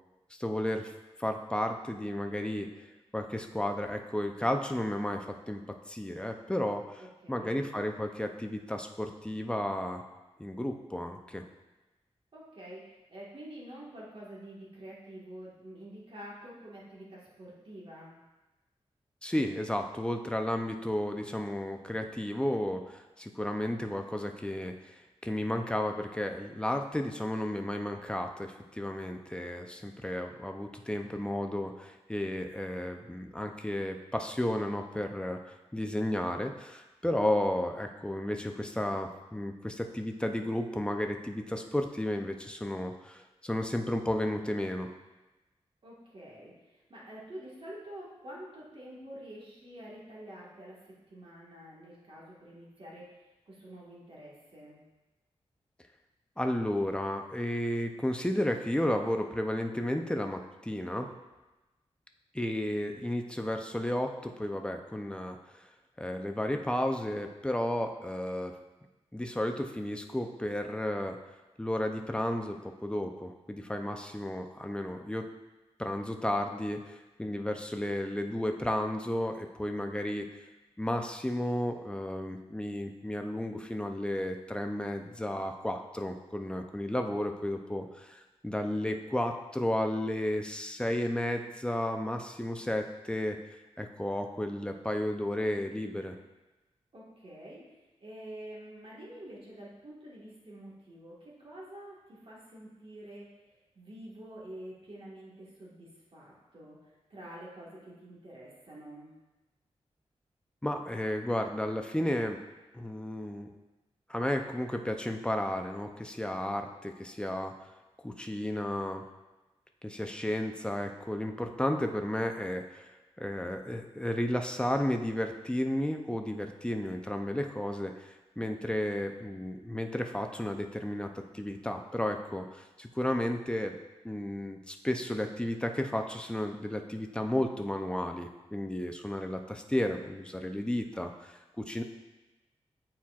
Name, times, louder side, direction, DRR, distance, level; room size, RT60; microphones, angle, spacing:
voice 1, 0.4-0.9 1.2-2.9 3.1-5.6 5.9-7.0 7.3-10.0 10.4-11.4 19.2-44.9 56.4-61.1 62.3-65.6 66.0-68.5 69.1-71.2 71.6-75.3 75.8-80.4 80.8-93.4 93.8-96.2 110.6-112.4 112.7-113.5 114.1-117.5 118.0-119.0 119.8-122.9 123.2-131.1 131.3-133.8 134.0-141.8, left 1 dB, 10° left, 4 dB, 0.5 m, -33 dB
voice 2, 7.0-7.7 12.3-12.8 13.1-18.2 45.8-53.2 53.5-54.8 96.9-109.1, right 1 dB, 55° right, -6 dB, 1.6 m, -48 dB
9.4 x 4.3 x 2.4 m, 1.1 s
wide cardioid pair, 90°, 11 cm